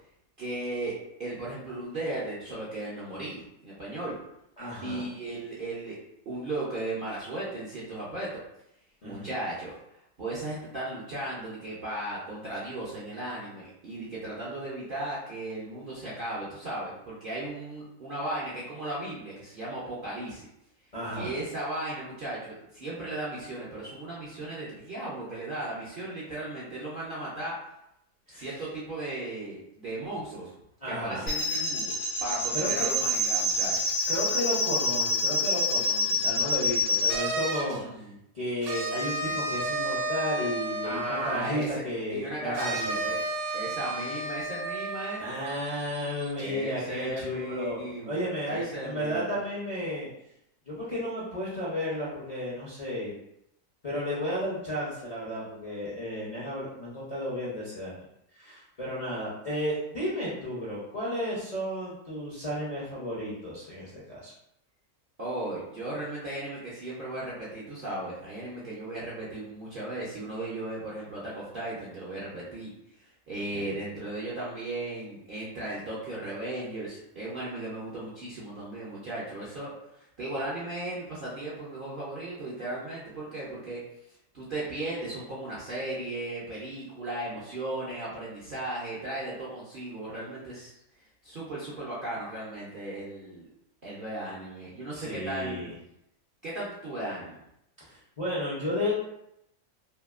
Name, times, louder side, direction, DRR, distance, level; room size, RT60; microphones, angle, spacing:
voice 1, 0.4-0.9 1.2-4.2 4.8-6.0 6.3-8.4 9.0-20.5 21.1-27.5 28.3-30.5 30.9-31.9 32.2-33.9 37.8-38.1 40.8-41.8 42.1-43.2 43.5-45.2 46.4-48.2 48.5-49.3 65.2-72.7 73.0-83.8 84.3-90.7 91.2-93.5 93.8-95.7 96.4-97.4, right 2 dB, 60° right, -7 dB, 0.5 m, -36 dB
voice 2, 4.6-5.1 9.0-9.3 20.9-21.3 28.3-28.5 30.8-31.2 32.5-32.9 34.1-37.8 38.3-42.9 45.2-50.1 50.7-53.1 53.8-57.9 58.3-64.3 73.5-73.8 95.0-95.7 97.8-98.9, equal, 50° left, -8 dB, 0.4 m, -33 dB
sound 1, 31.3-37.2, left 2 dB, 80° left, 1.2 m, -27 dB
sound 2, 37.1-37.8 38.6-41.7 42.5-46.5, right 2 dB, 75° right, 1.0 m, -32 dB
2.8 x 2.6 x 2.3 m, 0.81 s
omnidirectional pair, 1.6 m